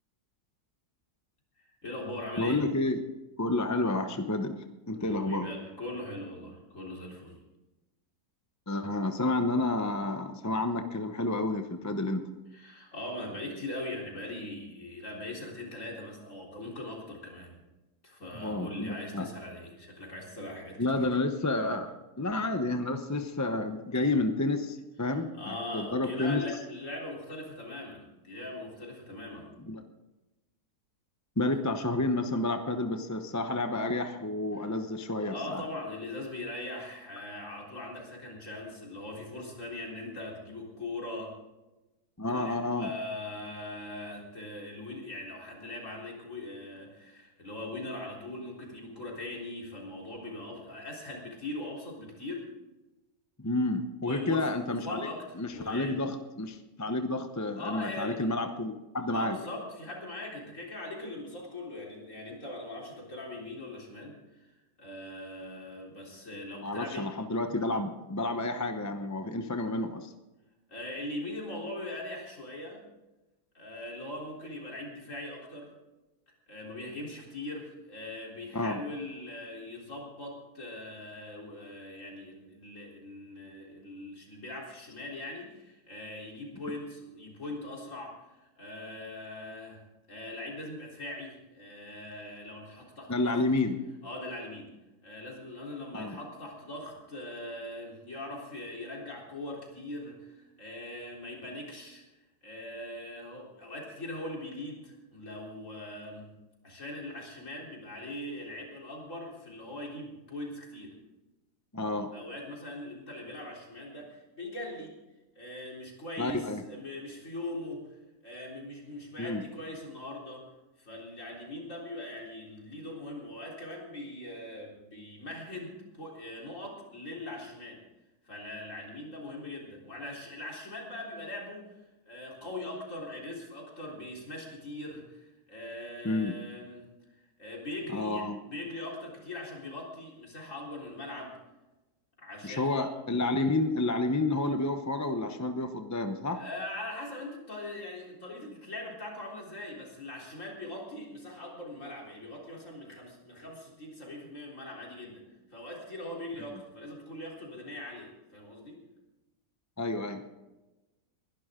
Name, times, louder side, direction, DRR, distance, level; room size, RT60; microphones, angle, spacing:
voice 1, 1.6-2.7 5.0-7.4 12.5-17.6 18.0-21.1 23.9-24.1 25.0-29.5 34.5-34.7 35.2-41.4 42.3-52.5 54.0-56.0 57.6-58.2 59.1-64.5 64.8-67.1 70.7-72.8 73.5-75.7 76.5-89.8 90.1-93.4 94.0-94.7 95.0-102.0 102.4-106.4 106.6-110.9 112.1-115.0 115.4-120.5 120.8-127.8 128.3-131.8 132.1-136.9 137.4-141.4 142.2-142.9 146.3-155.2 155.5-158.8, left 1 dB, 50° left, -2 dB, 4.1 m, -41 dB
voice 2, 2.4-3.0 3.4-4.6 4.9-5.5 8.7-12.2 18.3-19.3 20.8-26.4 29.6-29.8 31.4-35.6 42.2-42.9 53.4-55.1 55.4-59.4 66.5-70.1 78.5-78.8 93.1-93.8 95.9-96.2 111.7-112.1 116.2-116.6 119.2-119.4 136.0-136.3 137.9-138.4 142.4-146.4 159.8-160.2, left 2 dB, 15° left, 7 dB, 0.7 m, -30 dB
21.5 x 12.0 x 3.7 m, 1.1 s
omnidirectional pair, 1.6 m